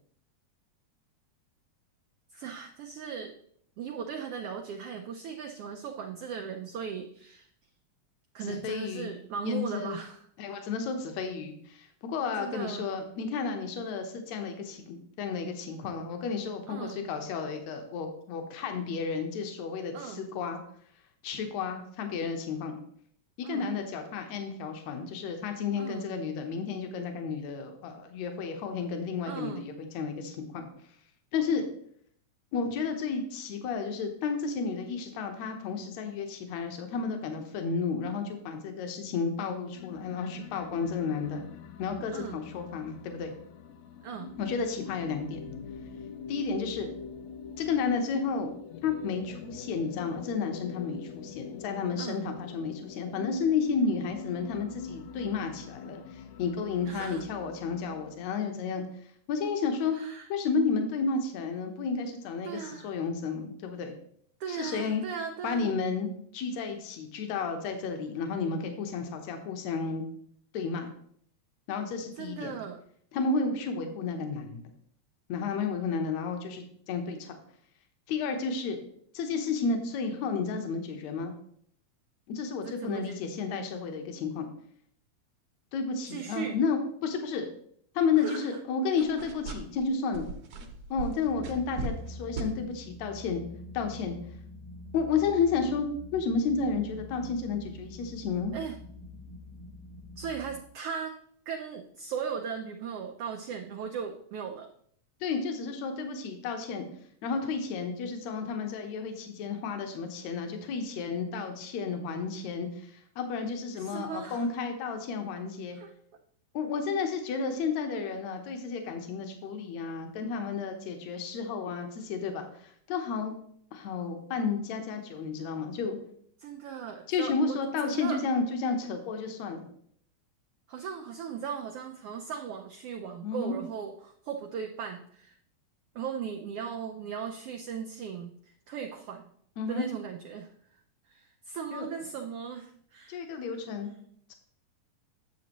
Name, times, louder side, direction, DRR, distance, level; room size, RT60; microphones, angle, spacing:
voice 1, 2.3-3.4 3.8-7.5 8.3-10.3 12.4-12.9 16.7-17.1 19.9-20.3 23.4-23.7 25.8-26.1 29.2-29.7 42.1-42.4 44.0-44.3 52.0-52.3 56.9-57.2 59.9-60.3 62.4-63.0 64.4-65.7 72.2-72.8 82.6-83.3 86.1-86.6 88.1-88.6 88.9-89.0 98.5-98.7 100.2-101.2 101.5-104.7 113.7-114.5 115.7-115.9 126.4-128.2 130.7-135.4 135.9-139.3 139.7-140.5 141.1-143.2, right 7 dB, 90° right, 4 dB, 1.3 m, -38 dB
voice 2, 8.5-9.1 9.4-10.0 10.4-20.6 21.2-22.8 23.4-30.7 31.3-31.7 32.5-41.4 41.8-43.3 44.4-45.5 46.3-46.9 47.6-48.5 48.8-58.8 59.3-60.0 60.3-63.9 64.5-65.0 65.4-70.0 70.5-70.9 71.7-72.6 73.1-74.6 75.3-77.4 78.1-78.8 79.1-81.3 82.3-84.5 85.7-87.5 88.0-90.3 90.9-93.4 93.7-94.2 94.9-95.9 96.1-98.5 105.2-106.9 107.2-115.8 116.5-122.5 122.9-123.3 123.7-126.0 127.1-129.7 133.2-133.6 139.6-139.9 141.7-141.9 143.1-143.9, left 5 dB, 70° left, 5 dB, 2.2 m, -32 dB
sound 1, 39.7-58.3, left 6 dB, 90° left, 2.0 m, -45 dB
sound 2, 89.0-89.8 90.1-92.1 92.3-92.5, right 2 dB, 60° right, 1.6 m, -37 dB
sound 3, 91.2-100.5, left 1 dB, 40° left, 1.1 m, -45 dB
9.5 x 7.1 x 3.0 m, 0.63 s
omnidirectional pair, 3.3 m